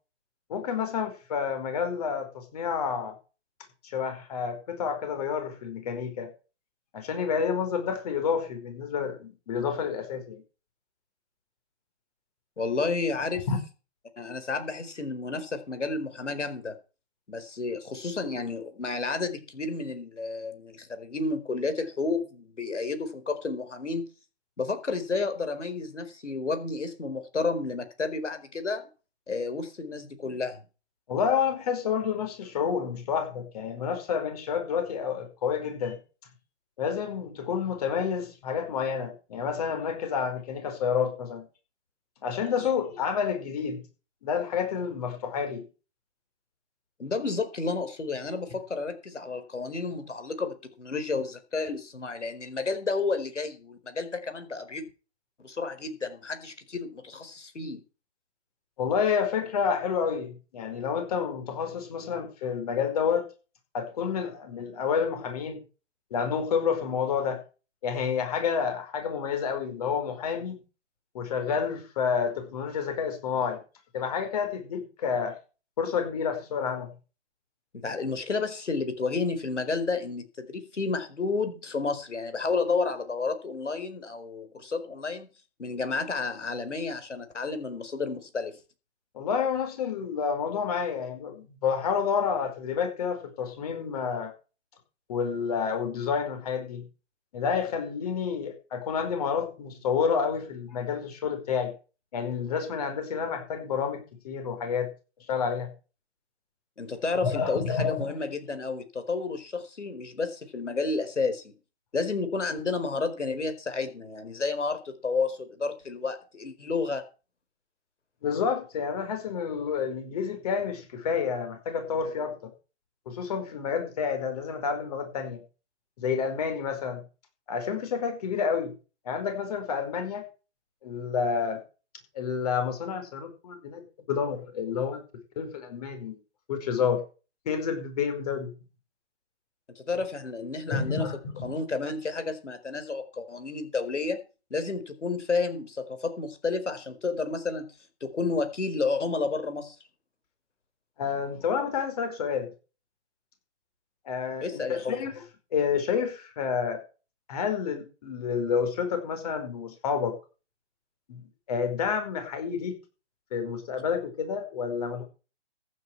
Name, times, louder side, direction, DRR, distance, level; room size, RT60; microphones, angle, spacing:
voice 1, 0.5-3.1 3.8-6.3 6.9-10.4 13.5-13.6 31.1-36.0 36.8-41.4 42.2-43.8 44.2-45.6 58.8-63.3 63.7-65.6 66.1-67.4 67.8-70.6 71.1-73.6 73.9-75.3 75.8-76.9 89.1-94.3 95.1-96.9 97.3-101.7 102.1-104.9 105.3-105.7 107.2-108.0 118.2-122.5 123.1-125.4 126.0-127.0 127.5-128.7 129.0-130.3 130.8-131.6 132.1-135.0 135.3-136.2 136.5-137.0 137.4-138.5 140.7-141.5 151.0-152.5 154.0-155.1 155.5-156.8 157.3-160.1 161.1-161.2 161.5-162.8 163.3-165.0, left 6 dB, 35° left, 7 dB, 5.0 m, -29 dB
voice 2, 12.6-13.5 14.2-16.8 17.3-24.1 24.6-28.8 29.3-30.6 47.0-54.9 55.4-57.8 77.7-85.3 85.6-88.6 106.8-111.5 111.9-117.0 139.7-141.0 141.4-144.2 144.5-147.7 148.0-149.8 154.4-155.0, left 4 dB, 90° left, 9 dB, 4.6 m, -31 dB
15.5 x 9.5 x 4.7 m, 0.34 s
hypercardioid pair, 160°, 35 cm